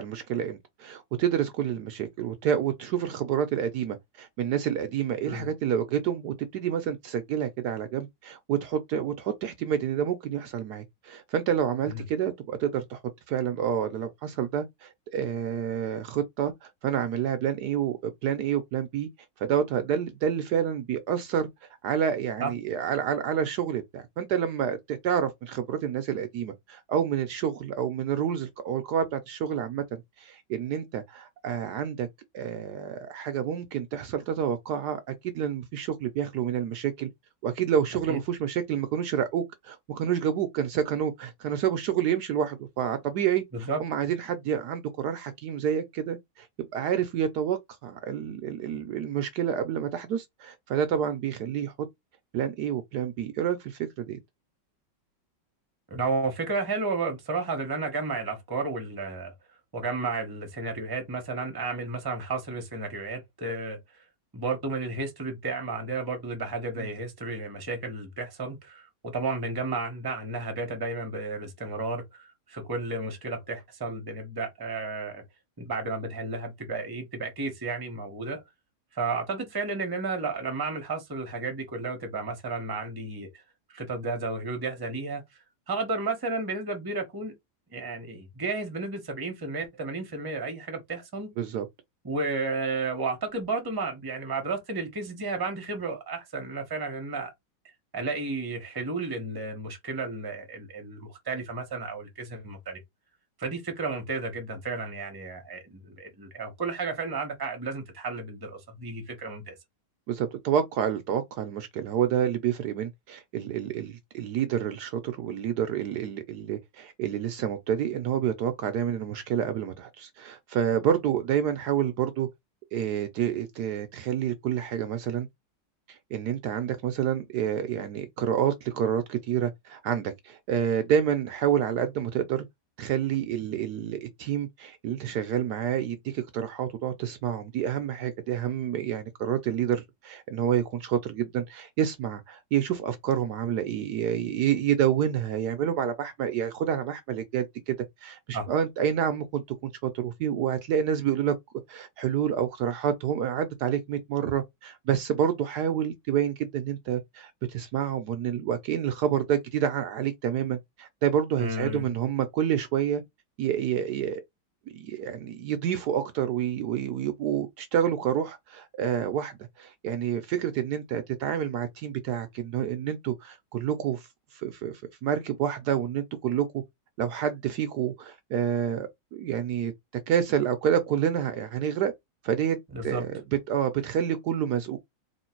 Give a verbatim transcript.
المشكلة إمتى، وتدرس كل المشاكل وت وتشوف الخبرات القديمة من الناس القديمة، إيه إمم. الحاجات اللي واجهتهم، وتبتدي مثلًا تسجّلها كده على جنب، وتحط وتحط احتمال إن ده ممكن يحصل معاك. فأنت لو عملت إمم. كده تبقى تقدر تحط فعلًا آه، ده لو حصل ده آآ خطة، فأنا عامل لها plan A وplan A وplan B، فدوّة ه ده ال ده اللي فعلًا بيأثّر على صح. يعني على على على الشغل بتاعك. فأنت لمّا ت تعرف من خبرات الناس القديمة أو من الشغل أو من الrules الق أو القواعد بتاعة الشغل عامةً، إن أنت آآ عندك آآ حاجة ممكن تحصل تتوقعها، أكيد لأن ما فيش شغل بيخلو من المشاكل، وأكيد لو الشغل ما أكيد. فيهوش مشاكل ما كانوش رقّوك وما كانوش جابوك، كان س كانوا كانوا سابوا الشغل يمشي لوحده. فطبيعي بالضبط. هم عايزين حد ي عنده قرار حكيم زيك كده، يبقى عارف يتوقع ال ال ال المشكلة قبل ما تحدث، فده طبعًا بيخلّيه يحط plan A وplan B. إيه رأيك في الفكرة ديّة؟ ده هو فكرة حلوة ب بصراحة إن أنا أجمّع الأفكار وال وأجمّع السيناريوهات مثلًا، أعمل مثلًا حصر سيناريوهات برضه من الhistory بتاعي، ما عندنا برضه بيبقى حاجة إمم. زي history للمشاكل بتحصل، وطبعًا بنجمّع عن عنها data دايمًا ب باستمرار، في كل مشكلة بتحصل بنبدأ آآ بعد ما بنحلّها بتبقى إيه، بتبقى case يعني موجودة. فأعتقد فعلًا إن أنا ل لمّا أعمل حصر للحاجات دي كلّها وتبقى مثلًا عندي خطط جاهزة وحلول جاهزة ليها، هاقدر مثلًا بنسبة كبيرة أكون يعني جاهز بنسبة سبعين في المية ثمانين في المية لأي حاجة بتحصل. بالضبط. و وأعتقد برضه مع يعني مع دراستي للcase دي هيبقى عندي خبرة أحسن إن أنا فعلًا إن أنا ألاقي حلول للمشكلة ال ال المختلفة مثلًا أو الcase المختلف. فدي فكرة ممتازة جدًا فعلًا يعني ال ال كل حاجة فعلًا عندك حق لازم تتحل بالدراسة، دي فكرة ممتازة. بالضبط، توقُّع ال توقُّع المشكلة، هو ده اللي بيفرق بين ال ال ال الleader الشاطر والleader ال ال ال اللي لسه مبتدئ، إن هو بيتوقّع دايمًا المشكلة قبل ما تحدث. فبرضه دايمًا حاول برضه آآ ت ت تخلّي كل حاجة مثلًا إن أنت عندك مثلًا آآ يعني قراءات لقرارات كتيرة عندك. آآ دايمًا حاول على قد ما تقدر تخلّي ال ال الteam اللي أنت شغّال معاه يدّيك اقتراحات وتقعد تسمعهم، دي أهم حاجة، دي أهم يعني قرارات الleader، إن هو يكون شاطر جدًا، يسمع، يشوف أفكارهم عاملة إيه، ي ي يدوّنها، يعملهم على محمل ياخدها على محمل الجد كده. مش آه. آه أنت أي نعم ممكن تكون شاطر وفي وهتلاقي ناس بيقولوا لك حلول أو اقتراحات هم عدّت عليك مية مرّة، بس برضه حاول تبيّن جدًا إن أنت بتسمعهم وإن ال وكأن الخبر ده جديد ع عليك تمامًا. ده برضه هيساعدهم إمم. إن هم كل شوية ي ي ي يعني يضيفوا أكتر وي وي ويبقوا تشتغلوا كروح آآ واحدة. يعني فكرة إن أنت تتعامل مع الteam بتاعك إن إن أنتم كلّكم ف في في في في مركب واحدة، وإن أنتم كلّكم لو حد فيكم آآ يعني تكاسل أو كده كلّنا ه هنغرق، فديّة بالضبط. بت آه، بتخلّي كُلّه مزقوق.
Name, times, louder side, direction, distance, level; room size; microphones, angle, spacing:
voice 1, 0.0-13.0 13.3-19.1 19.4-29.8 30.2-32.1 32.3-37.1 37.4-51.7 52.3-54.2 66.8-66.9 91.4-91.7 110.1-122.3 122.7-125.3 125.9-132.5 132.8-147.8 148.0-151.3 151.7-163.0 163.4-164.2 164.7-174.7 175.0-176.6 177.0-179.7 180.1-181.9 182.2-182.6 182.8-183.1 183.5-184.8, right 9 dB, 70° right, 1.1 m, -28 dB
voice 2, 55.9-59.3 59.7-64.0 64.3-75.2 75.6-78.4 78.9-83.4 83.7-87.3 87.7-91.3 92.0-97.3 97.9-102.8 103.4-109.5 148.3-148.5 161.4-161.9 182.7-183.0, right 3 dB, 15° right, 0.9 m, -32 dB
3.1 x 3.1 x 4.4 m
omnidirectional pair, 2.0 m